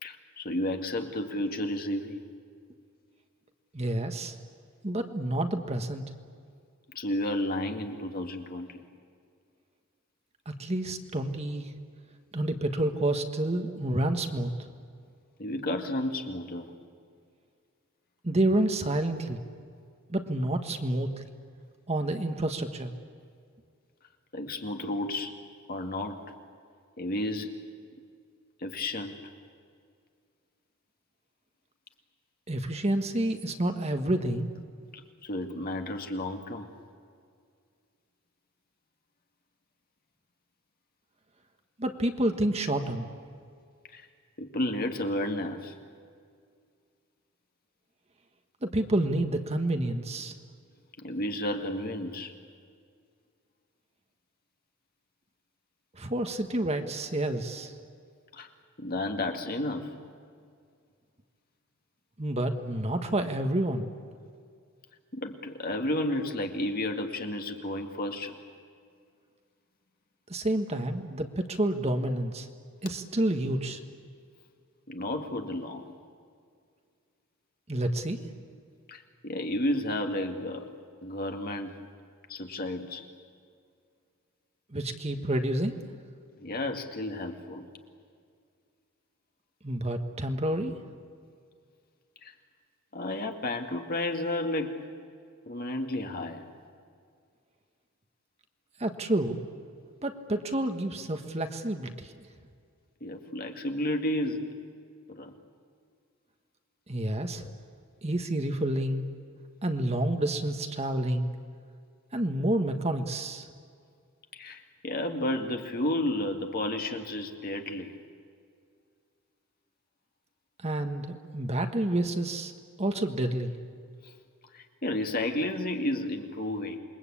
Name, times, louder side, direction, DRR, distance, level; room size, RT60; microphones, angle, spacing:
voice 1, 0.0-2.2 6.9-8.8 15.4-16.7 24.3-25.3 25.7-26.2 27.0-27.5 28.6-29.2 33.4-33.5 35.2-36.7 43.9-44.1 44.4-45.7 51.0-52.3 58.3-58.5 58.8-59.9 65.1-68.4 74.9-75.9 78.9-80.7 81.0-81.8 82.3-83.1 86.4-87.7 92.2-92.3 92.9-94.8 95.5-96.5 103.0-104.6 105.1-105.3 107.3-107.5 114.3-118.0 124.0-124.1 124.5-126.8, left 1 dB, 45° left, 4 dB, 1.9 m, -32 dB
voice 2, 3.7-4.3 4.8-6.0 10.5-11.7 12.3-14.5 18.2-19.4 20.1-21.3 21.9-22.9 32.5-34.5 41.8-43.1 48.6-50.3 56.0-57.7 62.2-63.9 70.3-72.5 72.8-73.8 77.7-78.2 84.7-85.8 89.6-90.7 98.8-99.4 100.0-102.1 106.9-107.5 108.0-109.0 109.6-111.3 112.1-113.5 120.6-122.5 122.8-123.5, right 1 dB, 30° right, 6 dB, 1.4 m, -29 dB
27.5 x 22.0 x 8.6 m, 2.2 s
head